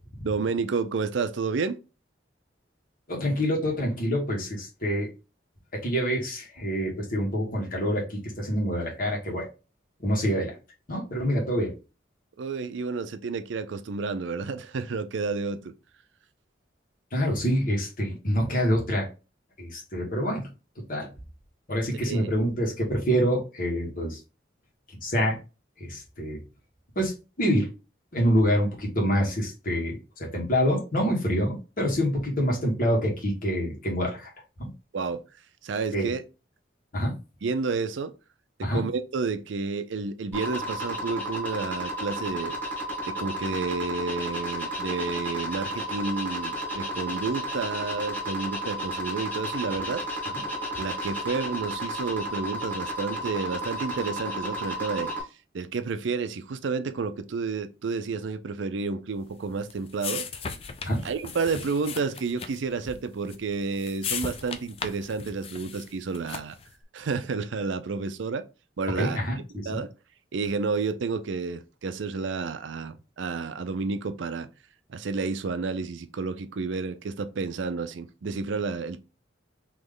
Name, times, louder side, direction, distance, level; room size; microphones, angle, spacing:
voice 1, 0.2-1.8 12.4-15.7 22.0-22.3 34.9-35.2 35.6-36.2 37.4-38.1 38.6-42.6 43.1-50.0 50.8-55.1 55.5-60.3 61.0-66.6 66.9-68.5 68.8-69.9 70.3-74.5 74.9-79.0, right 4 dB, 80° right, 0.5 m, -30 dB
voice 2, 3.1-5.1 5.7-9.5 10.0-10.5 10.9-11.7 17.1-19.1 19.6-20.4 20.9-21.1 21.7-24.2 25.0-25.4 25.8-26.4 26.9-27.1 27.4-27.7 28.1-34.3 34.6-34.7 35.9-36.1 36.9-37.1 38.6-38.8 60.8-61.0 68.9-69.8, equal, 45° left, 1.5 m, -26 dB
sound 1, 40.3-55.2, equal, 10° left, 1.4 m, -32 dB
sound 2, 59.2-66.7, left 6 dB, 30° left, 0.4 m, -37 dB
3.4 x 3.1 x 3.8 m
head